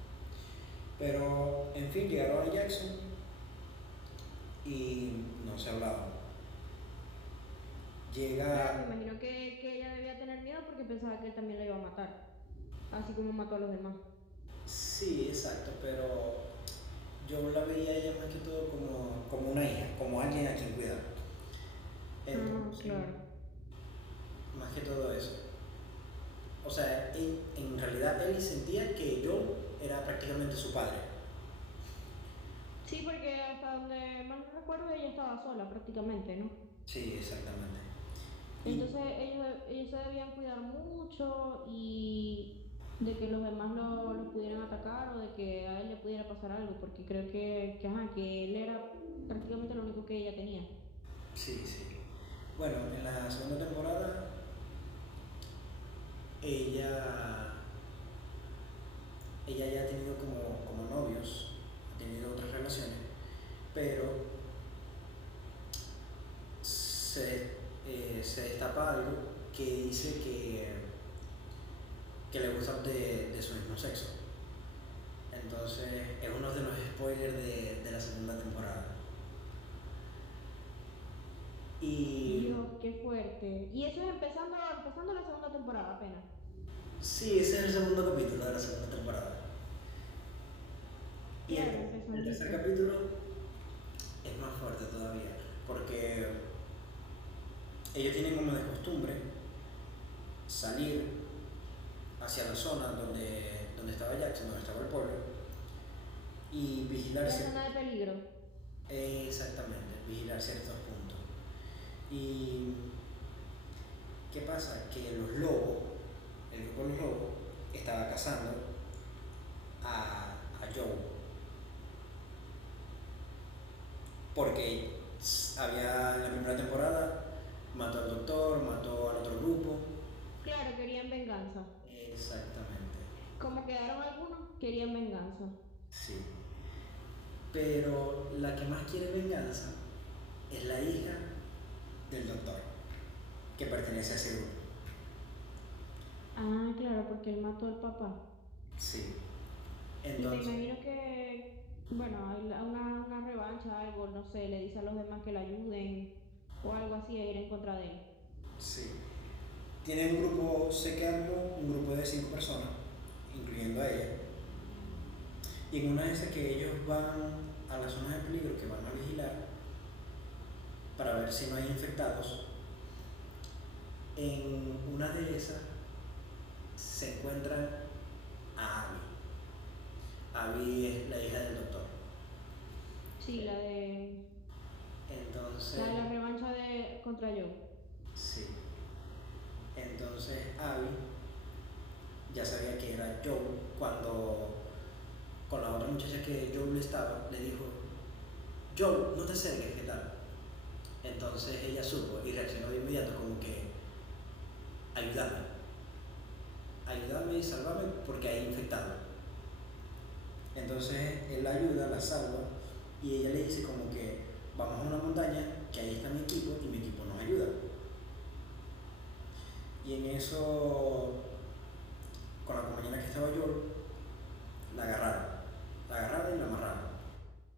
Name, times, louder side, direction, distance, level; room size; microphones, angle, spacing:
voice 1, 0.0-8.8 12.5-13.1 14.4-23.1 23.5-33.0 36.9-38.9 42.7-43.1 49.2-49.4 51.0-82.6 86.5-91.8 92.1-107.5 108.8-130.6 131.8-133.5 135.9-146.5 148.6-150.6 151.7-152.1 156.5-156.8 158.3-183.5 184.5-185.9 188.0-227.2, equal, 25° left, 2.2 m, -39 dB
voice 2, 8.5-12.1 12.9-14.0 22.3-23.2 32.8-36.5 38.6-42.5 43.0-48.8 49.3-50.7 82.3-86.2 91.5-92.6 107.2-108.2 130.4-131.7 133.2-135.5 136.0-136.1 146.4-148.2 150.2-151.4 151.9-156.1 156.6-158.0 183.2-184.2 185.8-187.6, left 2 dB, 50° left, 0.6 m, -39 dB
sound 1, 43.6-46.0 48.4-51.7, equal, 35° right, 1.2 m, -51 dB
7.9 x 7.3 x 8.2 m
head